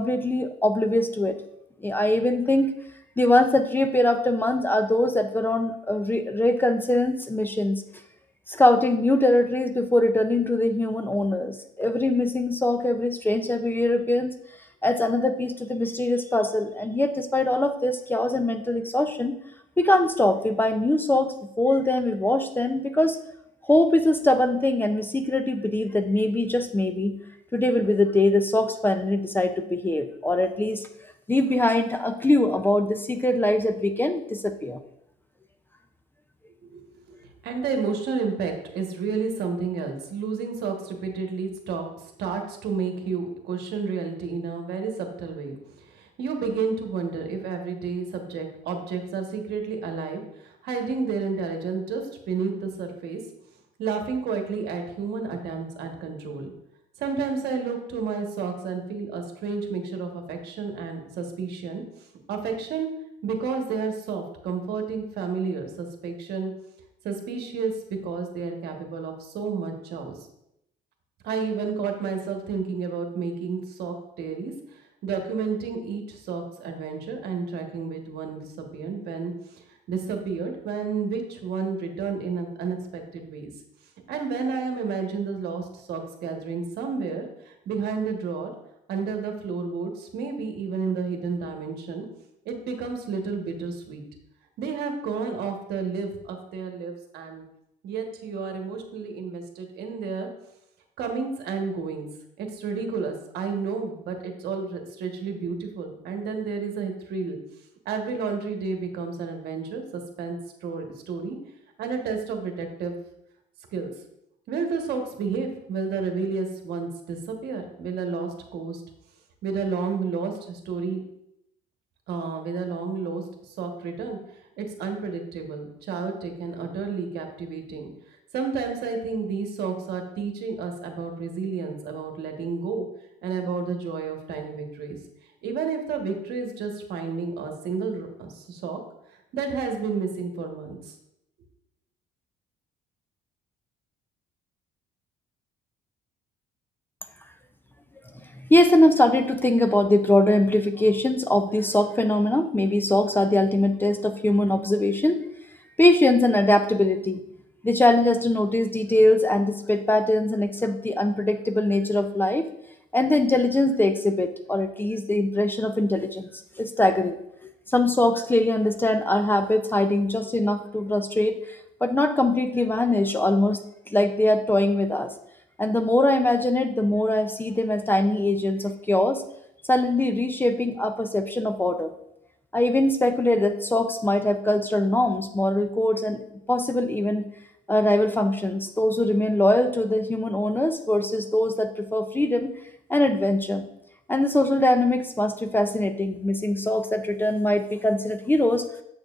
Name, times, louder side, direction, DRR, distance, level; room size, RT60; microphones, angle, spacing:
voice 1, 0.0-1.4 1.8-2.7 3.2-7.8 8.5-14.3 14.8-19.4 19.8-23.2 23.6-27.2 27.5-30.9 31.3-34.8 148.5-155.2 155.8-157.2 157.6-162.5 162.9-166.3 166.6-175.1 175.6-179.2 179.7-181.9 182.5-186.2 186.5-187.3 187.7-192.5 192.9-193.7 194.1-198.7, left 1 dB, 10° left, 8 dB, 0.4 m, -22 dB
voice 2, 37.2-53.2 53.8-56.5 57.0-61.8 62.3-62.9 63.2-66.5 67.0-70.3 71.2-79.6 79.9-83.5 84.1-88.5 88.9-92.0 92.4-94.0 94.6-97.4 97.8-100.3 101.0-102.1 102.4-107.4 107.8-111.4 111.8-112.9 113.7-113.9 114.5-118.8 119.4-121.0 122.1-124.2 124.6-127.9 128.3-132.8 133.2-135.0 135.4-138.8 139.3-140.9, right 5 dB, 70° right, 3 dB, 1.2 m, -31 dB
7.5 x 6.6 x 2.4 m, 0.79 s
cardioid pair, 110°, 17 cm